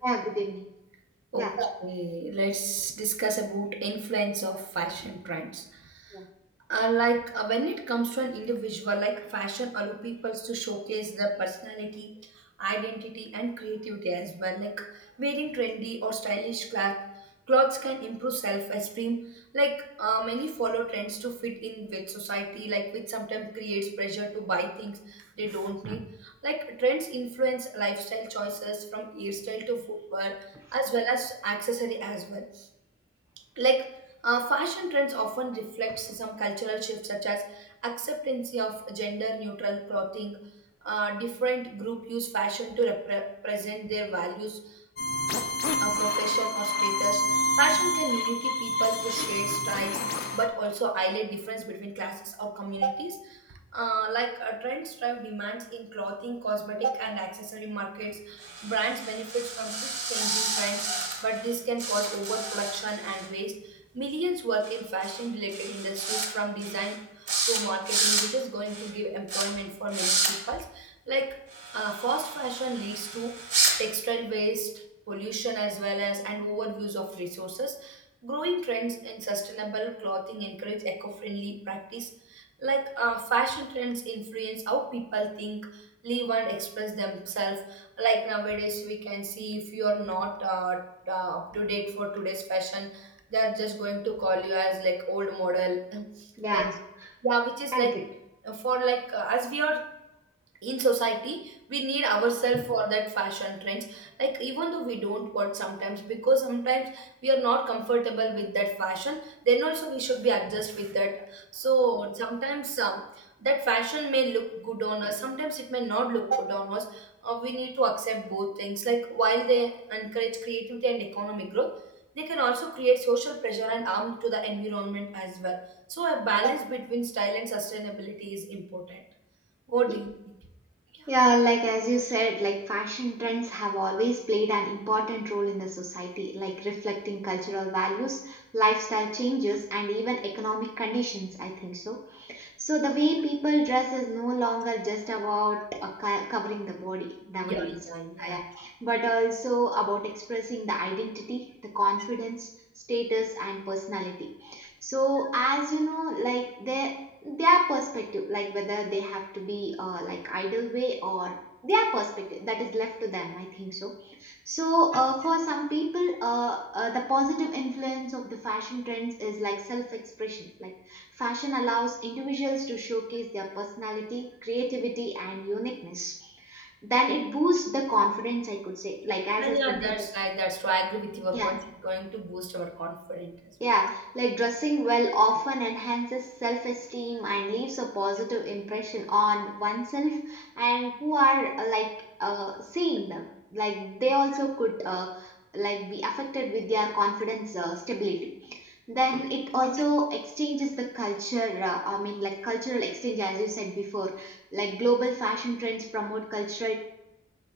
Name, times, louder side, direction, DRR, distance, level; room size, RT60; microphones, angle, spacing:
voice 1, 0.0-0.7 1.4-1.5 6.1-6.3 96.4-96.7 97.7-97.9 131.1-147.7 148.2-151.4 151.7-152.5 152.9-154.1 154.4-156.9 157.2-161.4 161.6-179.9 181.3-181.5 183.6-191.9 192.2-193.2 193.5-206.7, right 1 dB, 15° right, 0 dB, 0.4 m, -28 dB
voice 2, 1.3-5.7 6.0-6.2 6.7-12.1 12.6-14.9 15.2-17.0 17.5-19.2 19.5-30.4 30.7-32.5 33.6-33.9 34.2-40.5 40.8-44.6 45.8-50.1 50.3-53.2 53.7-71.4 71.7-73.4 73.8-85.6 86.0-96.1 96.5-96.6 97.2-97.9 98.4-99.9 100.6-121.7 122.2-125.6 125.9-129.0 129.7-130.1 147.4-148.4 179.4-183.4, right 3 dB, 85° right, 5 dB, 0.5 m, -30 dB
sound 1, 45.0-50.5, equal, 50° left, 0.3 m, -28 dB
sound 2, 58.4-61.5 61.8-63.3 64.6-64.8 65.0-65.3 65.5-66.3 66.6-67.0 67.3-67.6 67.8-68.3 68.7-68.9 69.3-69.4 69.9-70.3 71.5-73.7, right 4 dB, 40° right, 0.8 m, -30 dB
6.0 x 3.8 x 2.2 m, 0.89 s
head